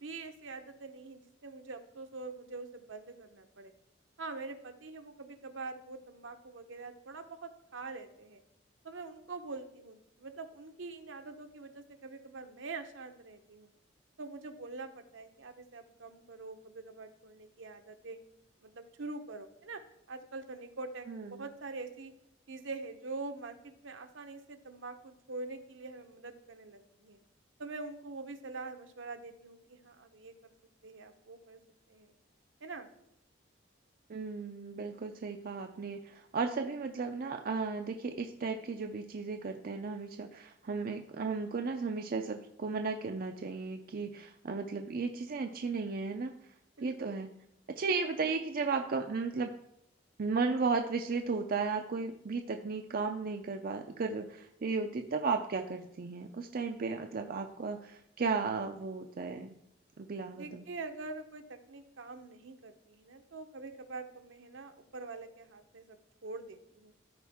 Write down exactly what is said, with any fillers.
भी ऐसी आदतें नहीं हैं जिससे मुझे अफ़सोस हो और मुझे उसे बंद करना पड़े। हाँ, मेरे पति हैं वो कभी-कभार वो तम्बाकू वग़ैरह थोड़ा बहुत खा लेते हैं, तो मैं उनको बोलती हूँ, मतलब उनकी इन आदतों की वज़ह से कभी-कभार मैं अशांत रहती हूँ, तो मुझे बोलना पड़ता है कि आप इसे अब कम करो, कभी-कभार छोड़ने की आदतें मतलब शुरू करो, है ना? आजकल तो निकोटिन हुँ। बहुत सारी ऐसी चीज़ें हैं जो मार्केट में आसानी से तम्बाकू छोड़ने के लिए हमें मदद करने लगती हैं। तो मैं उनको वो भी सलाह-मशवरा देती हूँ कि हाँ, आप ये कर सकते हैं, आप वो कर सकते हैं, है ना? हुँ, बिल्कुल सही कहा आपने। और सभी मतलब ना अ, देखिए इस टाइप की जो भी चीज़ें करते हैं ना हमेशा हमें हमको ना हमेशा सबको मना करना चाहिए कि अ, मतलब ये चीज़ें अच्छी नहीं है, है ना? ये तो बिल्कुल। है। अच्छा ये बताइए कि जब आपका मतलब मन बहुत विचलित होता है, आप कोई भी तकनीक काम नहीं कर पा कर रही होती, तब आप क्या करती हैं? उस टाइम पे मतलब आपका क्या वो होता है अगला कदम? देखिए, अगर कोई तकनीक काम नहीं करती है ना, तो कभी-कभार तो मैं है ना ऊपर वाले के हाथ में सब छोड़ देती हूँ।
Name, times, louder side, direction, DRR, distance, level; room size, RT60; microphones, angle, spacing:
voice 1, 0.0-3.7 4.2-8.4 8.8-13.7 14.2-18.2 18.6-19.8 20.1-22.1 22.5-27.2 27.6-30.5 30.8-31.6 31.9-32.1 32.6-32.9 46.8-47.2 60.3-66.9, right 3 dB, 75° right, 7 dB, 0.9 m, -45 dB
voice 2, 21.1-21.5 34.1-46.3 46.8-47.3 47.7-49.5 50.2-59.5 60.0-60.6, right 4 dB, 50° right, 5 dB, 0.5 m, -35 dB
13.5 x 4.6 x 3.5 m, 0.83 s
head